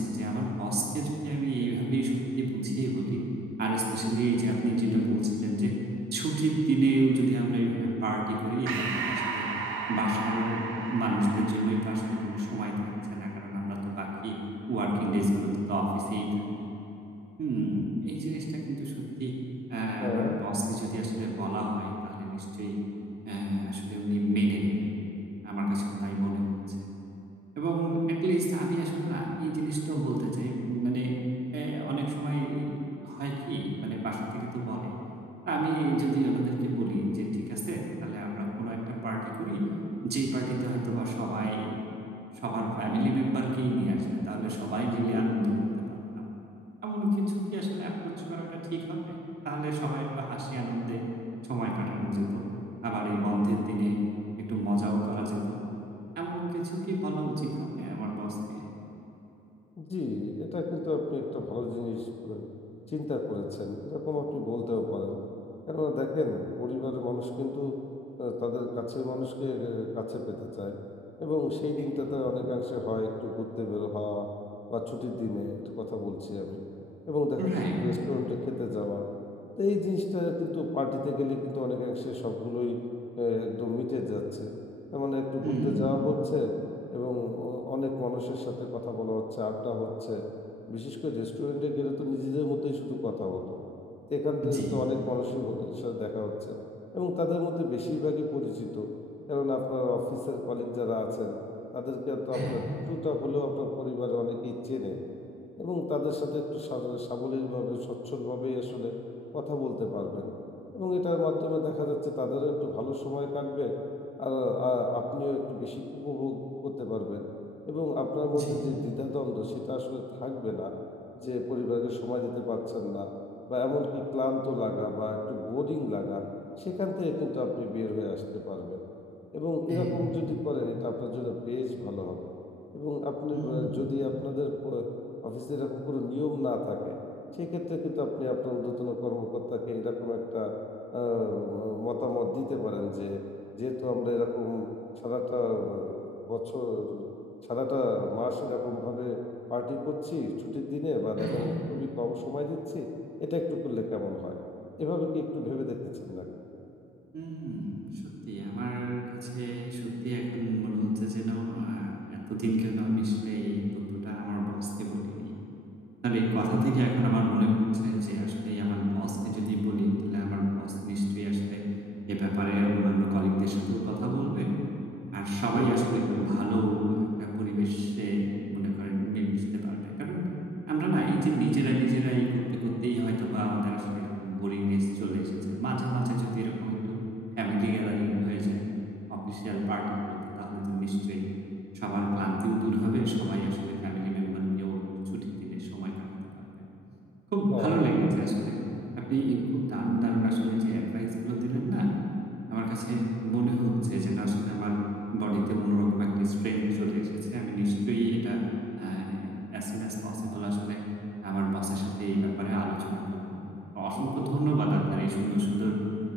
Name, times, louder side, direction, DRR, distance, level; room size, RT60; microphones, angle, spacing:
voice 1, 0.0-3.3 3.6-5.8 6.1-9.5 9.9-12.8 13.1-14.4 14.7-16.7 17.4-19.4 19.7-22.8 23.3-25.0 25.4-26.6 27.6-31.1 31.5-35.0 35.5-39.6 40.0-41.7 42.4-45.5 45.9-46.3 46.8-49.0 49.4-51.0 51.5-52.5 52.8-54.0 54.4-55.6 56.2-58.6 72.1-72.2 77.4-77.8 85.4-85.9 94.4-94.7 102.3-102.6 118.3-118.6 129.7-130.0 133.3-133.7 151.2-151.4 157.1-157.9 158.3-165.3 166.0-171.6 172.1-174.5 175.1-179.3 179.6-180.3 180.7-187.0 187.4-188.7 189.1-191.3 191.7-194.8 195.1-195.9 196.4-196.7 197.3-198.6 199.0-201.9 202.5-204.8 205.1-208.4 208.8-210.8 211.2-213.4 213.7-215.8, right 1 dB, 55° right, -1 dB, 2.3 m, -29 dB
voice 2, 4.7-5.2 20.0-20.4 44.8-45.2 59.8-62.4 62.9-65.2 65.7-67.8 68.2-70.8 71.2-74.3 74.7-76.6 77.1-79.1 79.6-82.8 83.2-84.5 84.9-86.5 86.9-90.2 90.7-93.6 94.1-96.6 96.9-98.9 99.3-101.4 101.7-102.6 102.9-105.0 105.6-108.9 109.3-110.3 110.7-113.7 114.2-117.3 117.7-120.7 121.1-123.1 123.5-126.2 126.6-128.8 129.3-132.2 132.7-134.9 135.2-137.0 137.4-140.5 140.9-143.2 143.6-144.7 145.0-147.1 147.5-149.2 149.5-152.9 153.2-154.4 154.8-156.3 175.4-176.2 197.5-197.9 213.9-214.4, left 3 dB, 30° left, 4 dB, 1.1 m, -31 dB
Breathing, 8.7-13.5, right 5 dB, 90° right, 1.1 m, -35 dB
11.5 x 9.9 x 4.9 m, 2.9 s
cardioid pair, 90°, 20 cm